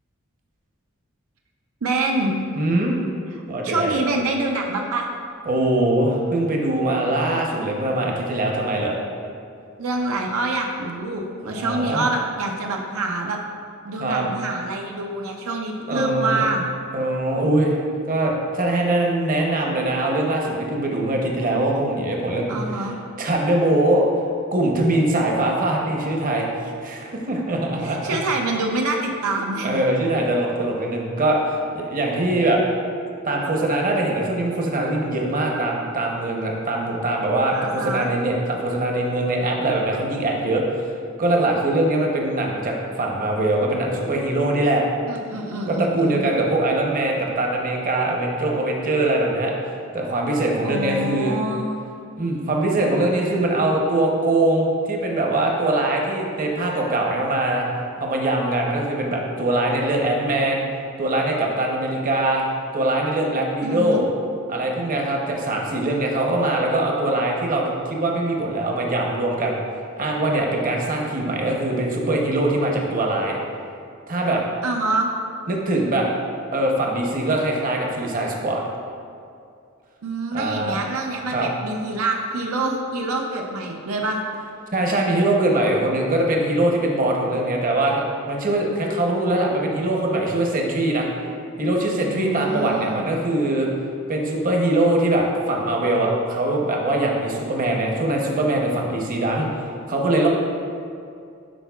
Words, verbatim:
เบนช่วงนี้เบนได้ดูหนังบ้างปะโอ้เพิ่งไปดูมาล่าสุดเลยเมื่อวันอาทิตย์ที่แล้วทำไมเหรอเรื่องอะไรอ้ออยากรู้แล้วช่วงนี้อ้อแบบอยากจะแบบหาแบบดูหนังหาครับอะไรดูไงช่วงนี้เออเริ่มว่างเอออุ้ยก็ถ้าให้แนะนำเลยนะเอาเรื่องล่าสุดที่เพิ่งไปดูเมื่ออาทิตย์ที่แล้วก็คงหนีไม่พ้นเรื่องอ๋อฮะทันเดอร์โบกลุ่มทมินสายฟ้าฟาดนี่ชื่อไทย ชื่อไทยมันดูไม่น่าติดตามเลเออยชื่อไทยตลกตลกนิดนึงก็อย่างที่แบบตามโฆษณาน่าจะเห็นว่าช่วงนี้โฆษณาที่มันเยอะมากตามตามเมืองอะตามตามแบบว่าอ่าฮะโฆษณาในเน็ตตามโฆษณาในเมืองในแอปอะไรแบบนี้เขายิงแอดเยอะก็หลักๆคือเรื่องนี้มันเป็นหนังจากฝั่งมาเวลก็เป็นหนังซูเปอร์ฮีโร่นี่แหละอืมอืมอืมก็ตระกูลเดียวกันกับพวกไอรอนแมนกัปตันอเมริกาอเวนเจอร์อเวนเจอร์อะไรแบบนี้แต่ความพิเศษของอ๋เรื่องนี้คือออืมความพิเศษของเรื่องนี้คือมันเอาตัวโกงที่เป็นแบบว่าตัวร้ายที่ในภาคเก่าๆเนี่ยมา เอามายำกันก็คือเป็นแบบตัวร้ายในเรื่องแอนท์แมนตัวร้ายในกัปตันอเมริกาตัวร้ายในเรื่องแบล็กวิโดว์อืมอะไรพวกเนี้ยครับจากสามสี่เรื่องเนี่ยเขาก็มาแล้วก็เอาตัวร้ายที่เราคิดว่าไม่มีผลแล้วเอามายำรวมกันอ้างว่าเนี่ยเป็นการสร้างทีมใหม่ก็คือเป็นซูเปอร์ฮีโร่ที่มาจากตัวร้ายถ้าแบบอ่าฮะนึกถึงแบบเออฝั่งดีซีก็คล้ายๆกับ Suicide Squad อืมอ่าแล้วอย่างเงี้ยเรื่องเนี้ยมันแบบครับ มีฮีโร่ฮีโร่ฮีโร่เกิดใหม่ด้วยปะใช่ใช่มีฮีโร่เกิดใหม่คนหนึ่งก็จะเป็นฮีโร่ที่เป็นบอสของเรื่องเนี้ยแต่ว่ามันชื่อว่าแค่เขารู้แล้วล่ะมันเป็นฮีโร่คนใหม่ชื่อว่าเซนทรีนะฮีโร่ชื่อเซนทรีตามอืประวัติเนี่ยมันก็มคือเป็นซูเปอร์ฮีโร่ที่แบบฝั่งมาเวลอ่ะเขาแบบว่าอยากมีซูเปอร์แมนเนี่ยช่วงนั้นซูเปอร์แมนในฝั่งดีซีดังเขาก็เลยล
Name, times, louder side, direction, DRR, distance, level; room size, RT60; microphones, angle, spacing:
voice 1, 1.8-2.4 3.6-5.1 9.8-13.4 13.8-16.7 22.5-23.0 27.8-29.8 37.5-38.1 45.1-46.2 50.6-51.9 63.6-64.0 74.6-75.1 80.0-84.2 92.1-93.0, right 2 dB, 85° right, 1 dB, 0.6 m, -26 dB
voice 2, 2.6-3.0 3.5-4.0 5.5-9.0 11.5-12.0 13.9-14.3 15.9-16.4 16.9-22.6 23.2-24.0 24.5-28.2 29.6-32.6 33.2-40.9 41.2-44.8 45.7-49.5 49.9-51.4 52.2-57.7 58.0-60.6 61.0-62.4 62.7-64.1 64.5-69.6 70.0-73.4 74.1-74.4 75.5-76.1 76.5-78.6 80.3-80.8 81.3-81.5 84.7-91.1 91.6-93.7 94.1-100.3, right 1 dB, 40° right, 0 dB, 0.8 m, -22 dB
10.0 x 4.5 x 2.3 m, 2.4 s
head